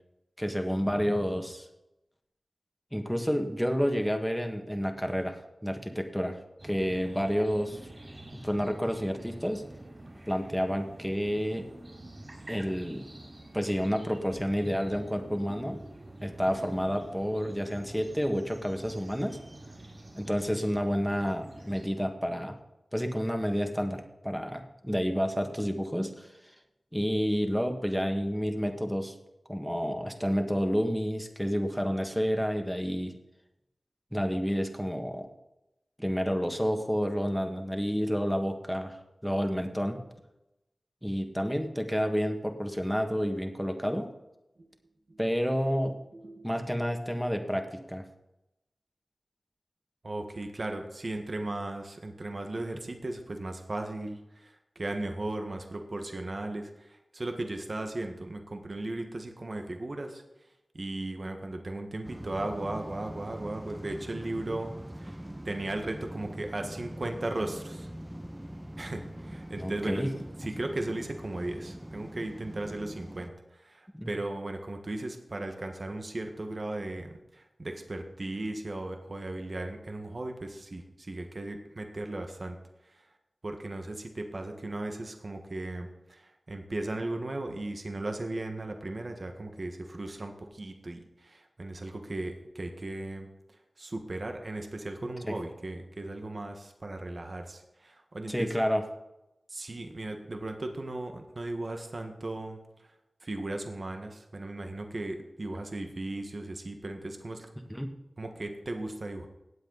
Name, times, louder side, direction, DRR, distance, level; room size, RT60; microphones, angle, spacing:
voice 1, 0.4-1.7 2.9-7.8 8.4-9.6 10.3-11.7 12.5-13.1 13.5-15.8 16.2-19.4 20.2-22.6 22.9-26.5 26.9-29.2 29.5-33.1 34.1-35.3 36.0-40.0 41.0-44.1 45.2-45.9 46.4-48.0 69.6-70.1 73.9-74.2 95.2-95.4 98.3-98.8 107.7-107.9, equal, ahead, 4 dB, 1.9 m, -30 dB
sound 1, 6.6-21.9, right 1 dB, 40° right, 5.1 m, -47 dB
voice 2, 46.1-46.5 50.0-60.2 60.7-64.7 65.0-65.1 65.4-67.9 68.8-70.1 70.4-73.3 73.6-82.6 83.4-93.3 93.8-98.5 99.5-102.6 103.2-107.5 108.2-109.3, right 2 dB, 55° right, 4 dB, 1.6 m, -36 dB
sound 2, 62.0-73.3, equal, 15° right, 1.1 m, -43 dB
18.0 x 7.8 x 4.1 m, 0.92 s
cardioid pair, 40°, 0 cm